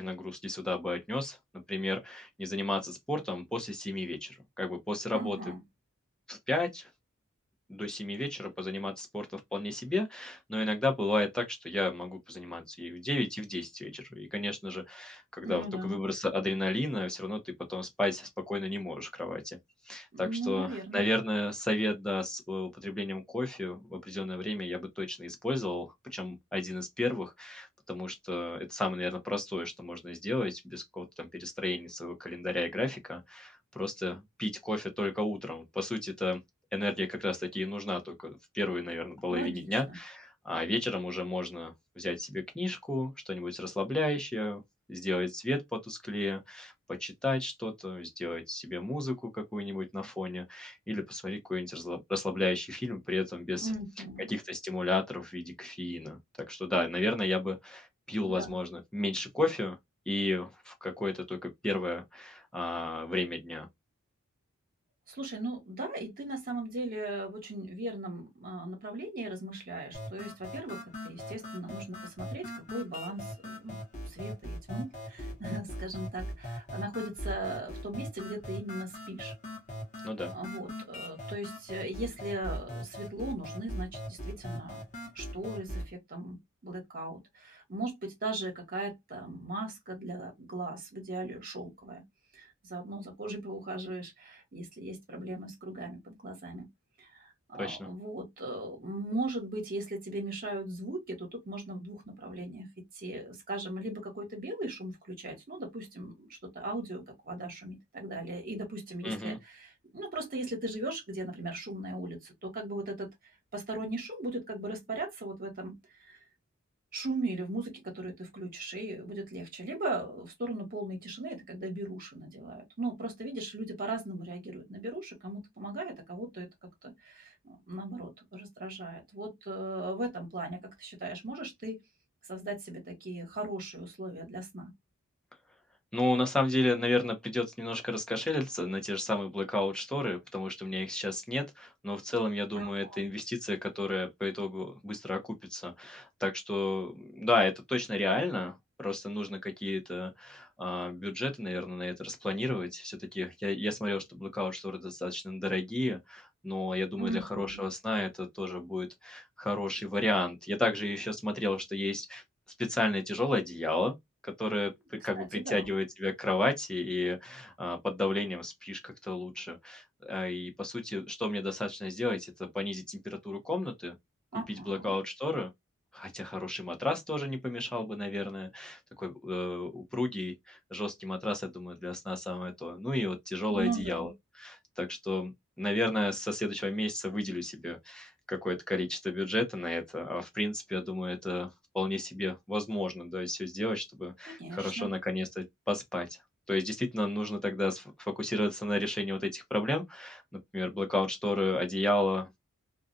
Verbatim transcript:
нагрузки сюда бы отнес? Например, не заниматься спортом после семи вечера. Как бы после работы Мгм. в пять до семи вечера позаниматься спортом вполне себе, но иногда бывает так, что я могу позаниматься и в девять, и в десять вечера. И, конечно же, когда вот Ну да. только выброс адреналина, всё равно ты потом спать спокойно не можешь в кровати. Так Ну, что, наверно. наверное, совет, да, с э, употреблением кофе в определенное время я бы точно использовал, причем один из первых, потому что это самое, наверно, простое, что можно сделать без какого-то там перестроения своего календаря и графика. Просто пить кофе только утром. По сути, эта энергия как раз таки и нужна только в первой, наверно, половине дня, Логично. а вечером уже можно взять себе книжку, что-нибудь расслабляющее, сделать свет потусклее, почитать что-то, сделать себе музыку какую-нибудь на фоне или посмотреть какой-нибудь разла расслабляющий фильм, при этом без Мгм. каких-то стимуляторов в виде кофеина. Так что да, наверно, я бы пил, Да. возможно, меньше кофе и в какое-то только первое, а, время дня. Слушай, ну да, и ты на самом деле в очень верном, а, направлении размышляешь. То есть, во-первых, это, естественно, нужно посмотреть, какой баланс, э, ну, света и тьмы, скажем так, находится в том месте, где ты именно спишь. Ну да. А, вот, э, то есть, если, э, светло, нужны, значит, действительно шторы с эффектом blackout. Может быть, даже какая-то маска для глаз, в идеале шелковая. Заодно за кожей поухаживаешь, если есть проблемы с кругами под глазами. А, Точно. вот, э, может быть, если тебе мешают звуки, то тут можно в двух направлениях идти. Скажем, либо какой-то белый шум включать, ну, допустим, что-то аудио, как вода шумит и так далее. И, допустим, если, Мгм. ну, просто если ты живешь, где, например, шумная улица, то как бы вот этот посторонний шум будет как бы растворяться вот в этом шуме или в музыке, которую ты включишь, и будет легче. Либо в сторону полной тишины- это когда беруши надевают. Ну, просто видишь, люди по-разному реагируют на беруши. Кому-то помогает, а кого-то это как-то, м, наоборот, раздражает. Вот, э, в этом плане, как ты считаешь, можешь ты создать себе такие хорошие условия для сна? Ну, на самом деле, наверно, придется немножко раскошелиться на те же самые blackout-шторы, потому что у меня их сейчас нет. Но в целом, я думаю, это Ага. инвестиция, которая по итогу быстро окупится. Так что, м, да, это точно реально. Просто нужно какие-то, а, бюджеты, наверно, на это распланировать. Всё-таки я я смотрел, что blackout-шторы достаточно дорогие, но я думаю, для Мгм. хорошего сна это тоже будет хороший вариант. Я также еще смотрел, что есть специальное тяжелое одеяло, которое п как бы Кстати, да. притягивает тебя к кровати, и, а, под давлением спишь как-то лучше. А, и по сути, что мне достаточно сделать- это понизить температуру комнаты, купить Ага. blackout-шторы, хотя хороший матрас тоже не помешал бы, наверное. Такой, э, упругий, жесткий матрас, я думаю, для сна самое то. Ну и вот тяжелое Ну да. одеяло. Так что, наверное, со следующего месяца выделю себе какое-то количество бюджета на это. А в принципе, я думаю, это вполне себе возможно, да, всё сделать, чтобы хорошо Конечно. наконец-то поспать. То есть, действительно, нужно тогда сф фокусироваться на решении вот этих проблем. Например, blackout-шторы, одеяло.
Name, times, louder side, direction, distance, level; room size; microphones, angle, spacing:
voice 1, 0.0-1.4 1.7-5.4 6.3-6.9 7.7-19.6 19.9-36.4 36.7-44.6 44.9-46.7 47.0-53.7 54.3-56.2 56.5-59.8 60.1-63.7 80.0-80.3 97.5-97.9 109.0-109.4 135.9-145.2 145.5-162.2 162.6-164.0 164.2-173.9 174.5-175.5 175.9-185.3 185.6-191.5 191.7-196.1 196.5-202.4, left 2 dB, 5° left, 0.6 m, -33 dB
voice 2, 5.1-5.6 15.4-16.0 20.1-21.1 39.3-40.0 53.6-54.3 58.2-58.5 65.1-73.8 74.1-79.3 80.3-84.8 85.1-86.4 86.6-92.0 92.3-96.7 97.0-113.1 113.5-116.2 116.9-126.5 126.8-131.8 132.3-134.7 142.5-143.1 156.9-157.6 165.2-165.7 174.3-175.0 183.5-184.1 194.3-194.9, right 2 dB, 45° right, 1.1 m, -38 dB
sound 1, 69.9-85.9, equal, 35° left, 0.9 m, -41 dB
2.5 x 2.3 x 2.5 m
head